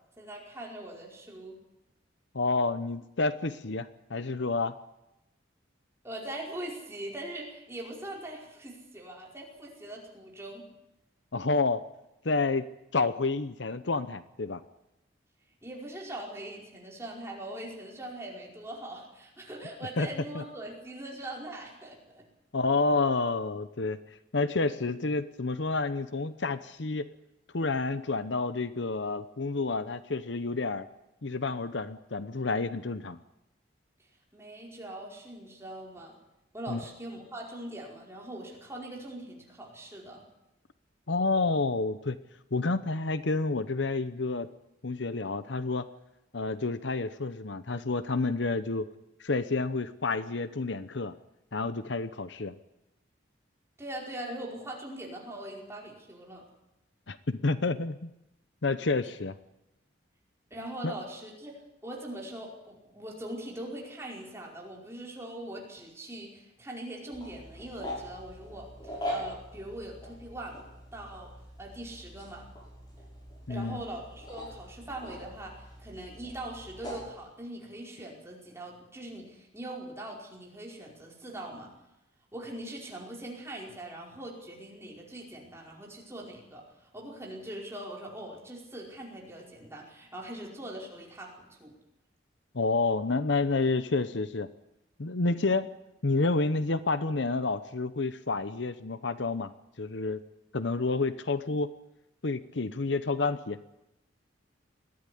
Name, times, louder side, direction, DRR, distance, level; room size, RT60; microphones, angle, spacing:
voice 1, 0.2-1.6 6.0-10.7 15.6-22.2 34.3-36.2 36.5-40.2 53.8-56.4 60.5-61.5 61.8-70.6 70.9-71.3 71.6-72.4 73.5-81.7 82.3-91.7, right 1 dB, 15° right, -2 dB, 5.0 m, -42 dB
voice 2, 2.3-4.8 11.3-11.8 12.2-12.6 12.9-14.6 20.0-20.1 20.3-20.4 22.5-24.0 24.3-27.1 27.5-30.9 31.2-33.2 36.7-36.8 41.1-42.2 42.5-44.5 44.8-45.9 46.3-48.9 49.2-51.1 51.5-52.5 57.1-58.1 58.6-59.4 60.8-60.9 73.5-73.8 92.5-94.5 95.0-95.7 96.0-99.5 99.8-100.2 100.5-101.7 102.2-103.6, left 3 dB, 65° left, 13 dB, 0.9 m, -29 dB
sound 1, 67.1-77.1, equal, 20° left, 6.7 m, -42 dB
21.5 x 14.5 x 9.9 m, 0.90 s
head